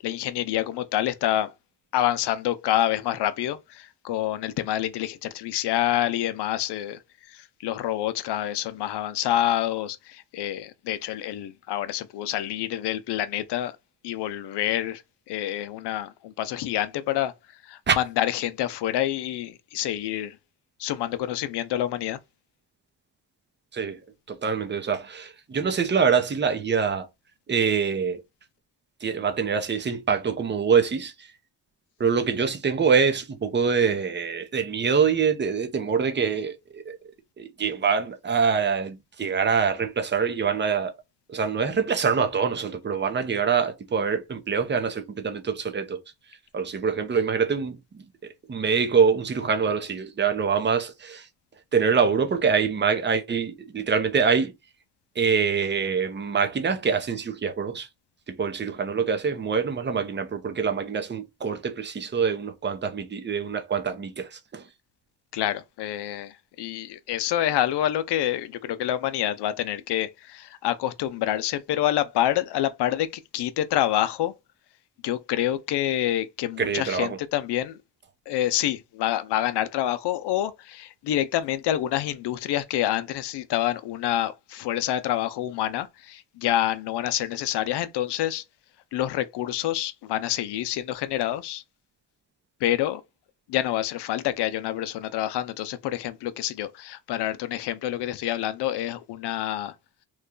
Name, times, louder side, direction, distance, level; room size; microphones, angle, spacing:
voice 1, 0.0-1.5 1.9-7.0 7.3-13.7 14.0-15.0 15.3-17.3 17.6-20.4 20.8-22.2 65.3-74.3 75.0-77.8 78.3-88.4 88.9-91.6 92.6-93.0 93.5-99.7, left 12 dB, 90° left, 0.5 m, -27 dB
voice 2, 24.3-27.1 27.5-28.2 29.0-31.3 32.0-37.0 37.4-40.9 41.3-46.0 46.5-48.0 48.5-51.3 51.7-54.5 55.2-57.9 58.3-64.6 76.6-77.2, right 6 dB, 30° right, 0.7 m, -25 dB
3.1 x 2.2 x 3.7 m
cardioid pair, 100°, 39 cm